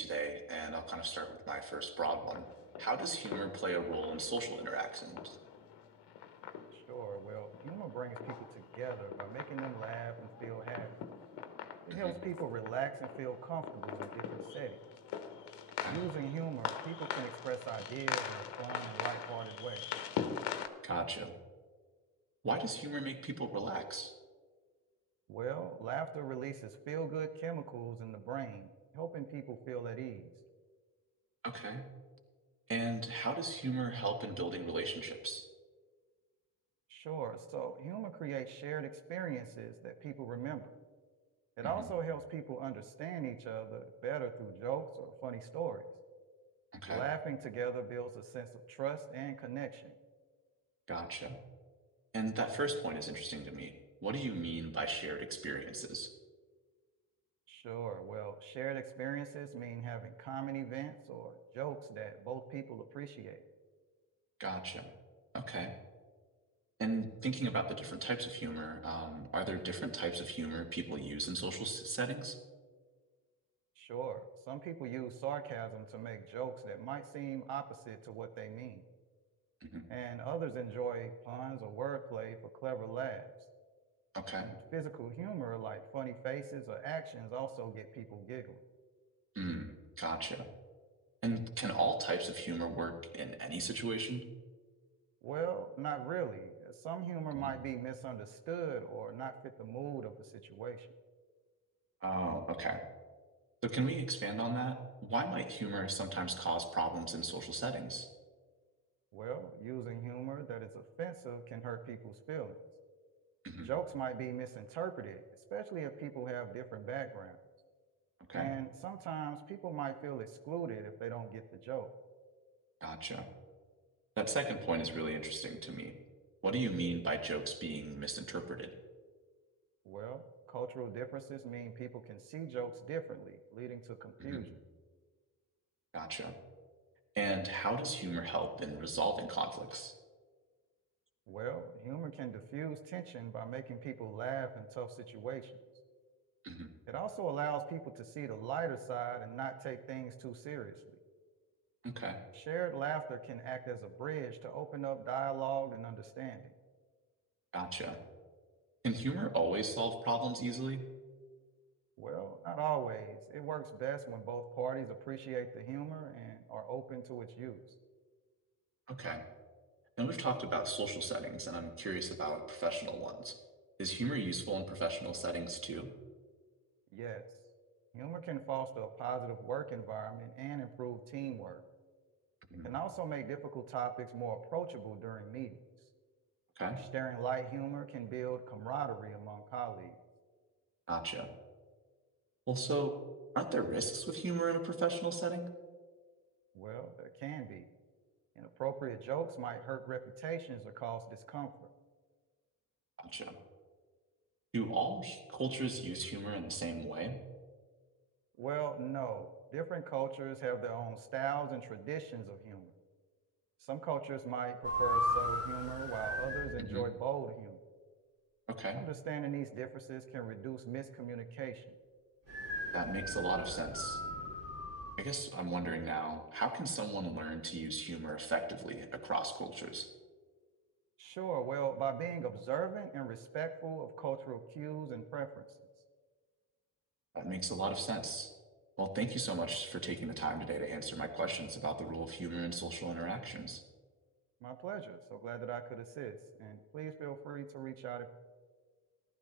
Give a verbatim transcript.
today, and I'll kind of start with my first broad one. How does humor play a role in social interactions? Sure. Well, humor brings people together by making them laugh and feel happy. It helps people relax and feel comfortable in different settings. Using humor, people can express ideas in a fun and lighthearted way. Gotcha. Why does humor make people relax? Well, laughter releases feel-good chemicals in the brain, helping people feel at ease. Okay. And how does humor help in building relationships? Sure. So humor creates shared experiences that people remember. It mm-hmm. also helps people understand each other better through jokes or funny stories. Okay. Laughing together builds a sense of trust and connection. Gotcha. And that first point is interesting to me. What do you mean by shared experiences? Sure. Well, shared experiences mean having common events or jokes that both people appreciate. Gotcha. Okay. And thinking about the different types of humor, um, are there different types of humor people use in social s- settings? Sure. Some people use sarcasm to make jokes that might seem opposite to what they mean. Mhm. And others enjoy puns or wordplay for clever laughs. Okay. And physical humor, like funny faces or actions, also get people giggling. Mm, gotcha. And can all types of humor work in any situation? Well, not really. Some humor might be misunderstood or not fit the mood of the situation. Oh, okay. So can we expand on that? Why might humor sometimes cause problems in social settings? Well, using humor that is offensive can hurt people's feelings. Mhm. Jokes might be misinterpreted, especially if people have different backgrounds. Okay, And sometimes people might feel excluded if they don't get the joke. gotcha. That second point is really interesting to me. What do you mean by jokes being misinterpreted? Well, cultural differences mean people can see jokes differently, leading to Mhm. confusion. Gotcha. And how does humor help in resolving conflicts? Well, humor can diffuse tension by making people laugh in tough situations. Mhm. It also allows people to see the lighter side and not take things too seriously. Okay. Shared laughter can act as a bridge to open up dialogue and understanding. Gotcha. Can humor always solve problems easily? Well, not always. It works best when both parties appreciate the humor and are open to its use. Okay. And we've talked about social settings, and I'm curious about professional ones. Is humor useful in professional settings too? Yes, humor can foster a positive work environment and improve teamwork. It can Mhm. also make difficult topics more approachable during meetings. Okay. Sharing light humor can build camaraderie among colleagues. Gotcha. Well, so aren't there risks with humor in a professional setting? Well, there can be. Inappropriate jokes might hurt reputations or cause discomfort. Gotcha. Do all sh- cultures use humor in the same way? Well, no. Different cultures have their own styles and traditions of humor. Some cultures might prefer subtle humor, while others enjoy Mhm. bold humor. Okay. Understanding these differences can reduce miscommunication. That makes a lot of sense. I guess I'm wondering now, how can someone learn to use humor effectively across cultures? Sure, well, by being observant and respectful of cultural cues and preferences. That makes a lot of sense. Well, thank you so much for taking the time today to answer my questions about the role of humor in social interactions. My pleasure. So glad that I could assist. And please feel free to reach out if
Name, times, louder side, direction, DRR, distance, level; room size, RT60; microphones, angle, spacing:
voice 1, 0.0-2.4 2.8-5.4 11.9-12.1 15.8-16.0 20.8-21.3 22.4-24.1 31.4-31.9 32.7-35.5 41.6-41.9 46.7-47.0 50.9-51.4 52.1-53.7 54.0-56.1 64.4-64.9 65.3-65.7 66.8-72.4 79.6-79.9 84.1-84.5 89.3-90.5 91.2-94.2 97.3-97.5 102.0-102.8 103.6-108.1 113.4-113.7 118.3-118.5 122.8-123.3 124.2-125.9 126.4-128.7 134.2-134.4 135.9-136.4 137.1-139.9 146.4-146.7 151.8-152.2 157.5-158.0 158.8-160.8 168.9-169.2 170.0-173.4 173.8-175.9 182.5-182.7 186.6-186.8 190.9-191.3 192.5-192.9 193.3-195.5 203.0-203.4 204.5-207.2 216.6-216.8 218.5-218.9 222.7-224.0 225.0-229.9 237.1-238.3 238.8-243.6, right 3 dB, 30° right, 6 dB, 1.4 m, -37 dB
sound 1, 2.3-20.7, left 8 dB, 75° left, 1.0 m, -43 dB
voice 2, 6.7-10.9 11.9-14.8 15.8-19.9 25.3-30.3 36.9-40.7 41.6-45.8 46.9-49.9 57.5-63.4 73.8-74.2 74.5-78.8 79.9-82.4 82.6-83.3 84.4-88.6 95.2-100.9 109.1-112.6 113.6-115.2 115.5-117.4 118.3-121.9 129.9-134.6 141.3-145.5 146.9-150.7 152.3-156.5 162.0-167.6 176.9-177.2 177.9-181.6 182.6-185.6 186.9-189.9 196.5-197.7 198.4-201.7 208.4-212.7 213.6-217.6 218.8-221.6 231.0-235.5 244.4-248.1, right 9 dB, 90° right, 9 dB, 0.6 m, -40 dB
sound 2, 214.6-216.6 222.3-225.0, equal, 55° right, 3.7 m, -36 dB
14.5 x 11.5 x 3.2 m, 1.5 s
supercardioid pair, 60°, 41 cm